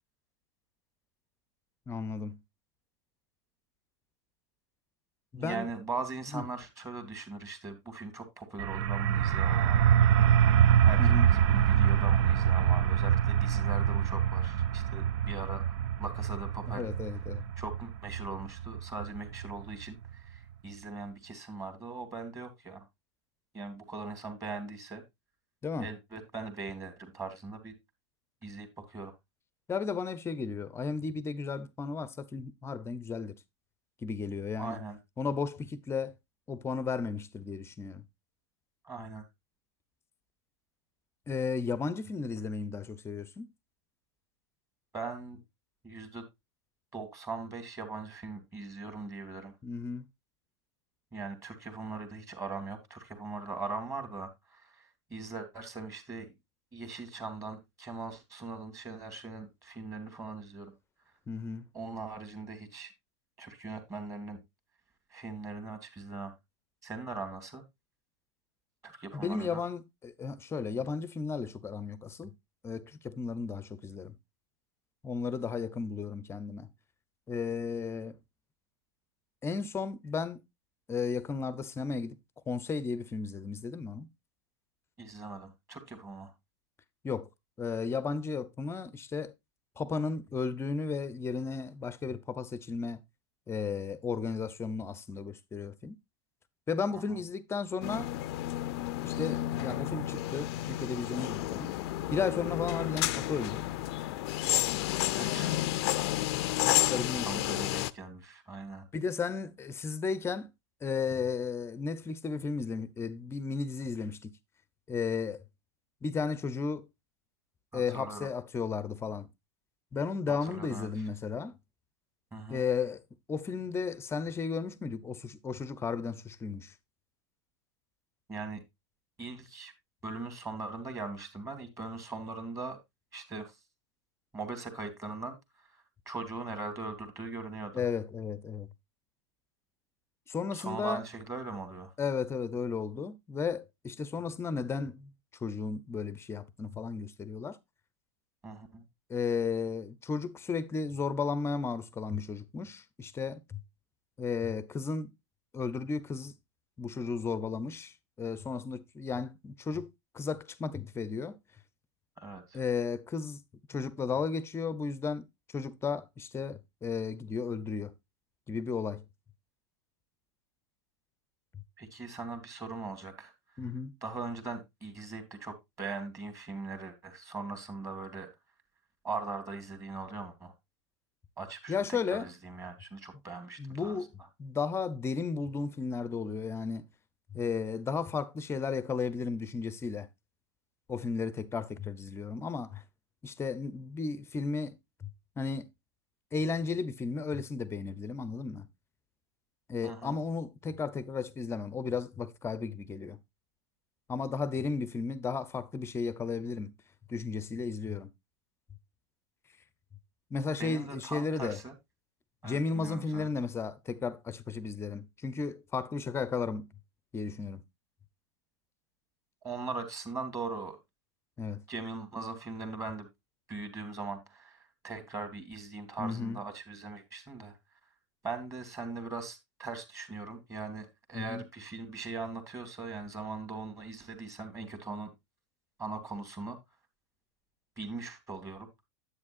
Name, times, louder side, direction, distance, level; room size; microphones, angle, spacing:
voice 1, 1.9-2.4 5.3-5.7 6.3-6.4 11.0-11.3 16.7-17.4 25.6-25.9 29.7-33.3 34.0-34.8 35.2-36.1 36.5-38.0 41.3-43.5 49.6-50.1 61.3-61.6 69.1-72.3 72.6-74.1 75.0-76.7 77.3-78.2 79.4-80.4 80.9-82.2 82.5-84.1 87.0-87.3 87.6-89.3 89.8-93.0 93.5-96.0 96.7-98.1 99.0-101.7 102.1-103.6 106.7-107.3 108.9-110.5 110.8-114.3 114.9-115.4 116.0-116.8 117.7-119.3 119.9-121.6 122.5-123.0 123.3-126.7 137.7-138.7 140.3-141.0 142.0-145.1 145.4-147.6 149.1-153.6 154.2-155.1 155.5-156.3 156.8-161.4 162.5-163.4 163.7-165.3 165.5-167.9 168.5-169.0 173.6-173.9 181.7-182.3 183.6-184.1 184.4-186.9 187.3-190.1 190.9-192.8 193.2-195.1 195.4-195.7 196.3-198.7 199.7-203.2 204.1-206.7 207.1-208.1 210.3-211.6 212.4-216.7 217.1-217.6 221.4-221.6 226.0-226.4 231.1-231.4, left 5 dB, 15° left, 0.7 m, -34 dB
voice 2, 5.4-9.9 10.8-16.8 17.6-22.8 23.5-25.0 25.8-27.7 28.4-29.1 34.6-35.0 38.8-39.2 44.9-45.4 45.8-46.3 46.9-49.5 51.1-56.3 56.7-60.7 61.7-62.9 63.4-64.4 65.1-66.3 66.8-67.6 68.8-69.6 85.0-86.3 96.9-97.2 105.1-105.6 106.0-106.1 107.2-108.9 117.7-118.3 120.3-120.9 122.3-122.6 128.3-128.6 129.2-129.7 130.0-132.8 133.1-133.6 134.3-137.8 140.5-141.9 148.4-148.8 162.2-162.6 171.8-173.3 174.0-178.3 179.0-180.5 181.4-184.0 199.8-200.2 210.6-211.7 212.4-213.3 219.4-220.8 221.7-223.1 223.5-227.6 228.2-235.1 235.8-236.6 237.8-238.7, right 3 dB, 20° right, 2.1 m, -40 dB
sound 1, 8.6-20.1, right 9 dB, 65° right, 0.4 m, -25 dB
sound 2, 97.8-107.9, left 15 dB, 60° left, 0.5 m, -31 dB
9.6 x 8.2 x 2.5 m
hypercardioid pair, 120°, 15 cm